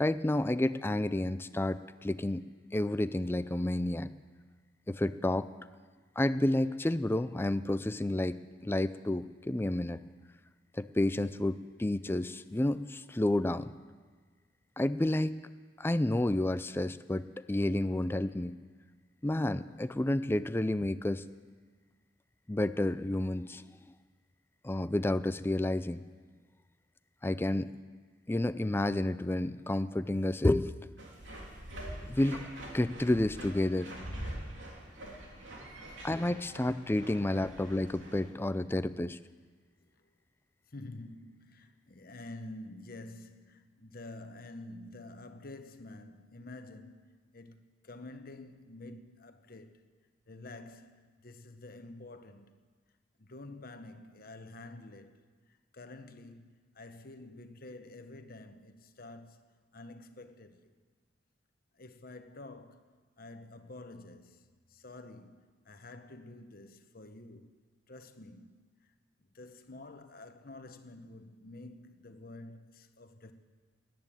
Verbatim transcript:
Right now, I get angry and start clicking everything like a maniac. If it talked, I'd be like, chill, bro, I am processing like life too. Give me a minute. That patience would teach us, you know, slow down. I'd be like, I know you are stressed, but yelling won't help me. Man, it wouldn't literally make us better humans uh, without us realizing. I can, you know, imagine it when comforting us in. We'll get through this together. I might start treating my laptop like a pet or a therapist. And yes, the and the updates, man. Imagine it commenting mid update. Relax. This is the important. Don't panic. I'll handle it. Currently, I feel betrayed every time it starts unexpectedly. If I talk, I'd apologize. Sorry, I had to do this for you. Trust me. The small acknowledgement would make the world of difference.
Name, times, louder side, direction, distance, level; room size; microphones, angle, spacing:
voice 1, 0.0-2.4 2.7-4.1 4.9-5.5 6.2-10.0 10.7-13.7 14.8-15.4 15.8-18.6 19.2-21.2 22.5-23.6 24.6-26.0 27.2-27.7 28.3-30.7 32.0-32.4 32.7-33.9 36.0-39.2, left 1 dB, 10° left, 0.4 m, -30 dB
voice 2, 27.2-27.7 38.6-38.9 40.0-40.1 40.7-47.1 47.3-49.8 50.3-52.6 53.2-55.2 55.5-60.7 61.7-62.9 63.2-67.6 67.9-68.7 69.3-73.3, left 2 dB, 50° left, 1.1 m, -49 dB
sound 1, 31.0-38.3, right 1 dB, 85° right, 3.2 m, -44 dB
14.0 x 10.5 x 9.2 m
head